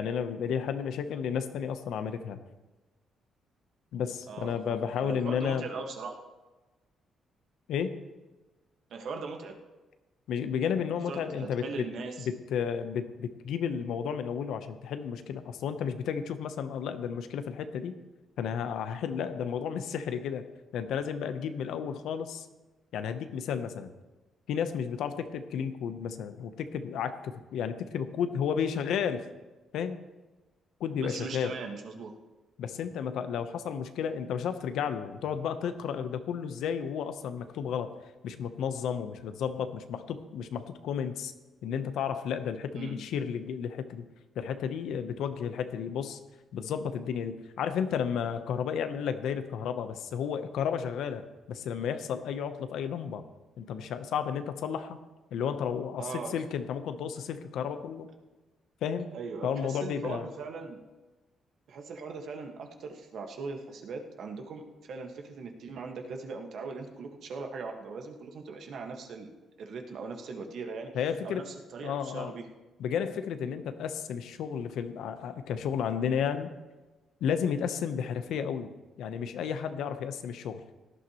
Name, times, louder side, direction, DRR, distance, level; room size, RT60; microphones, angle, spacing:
voice 1, 0.0-2.4 3.9-5.7 7.7-8.0 10.3-11.9 12.2-18.0 18.4-22.5 22.9-23.9 24.5-29.2 29.7-30.0 30.8-31.5 32.6-37.9 38.2-41.3 41.6-44.0 44.3-46.2 46.5-51.2 51.5-53.2 53.6-55.0 55.3-58.1 58.8-59.1 59.4-60.3 70.9-71.4 71.8-72.4 72.8-76.5 77.2-78.7 79.0-80.6, left 7 dB, 80° left, 9 dB, 0.9 m, -32 dB
voice 2, 4.3-6.2 8.9-9.6 11.1-12.3 31.0-32.1 42.7-43.0 56.0-56.4 59.1-60.8 61.7-64.6 64.9-69.3 69.6-70.9 71.2-72.5, right 4 dB, 65° right, 3 dB, 1.6 m, -39 dB
17.5 x 11.5 x 3.1 m, 1.2 s
cardioid pair, 105°, 0 cm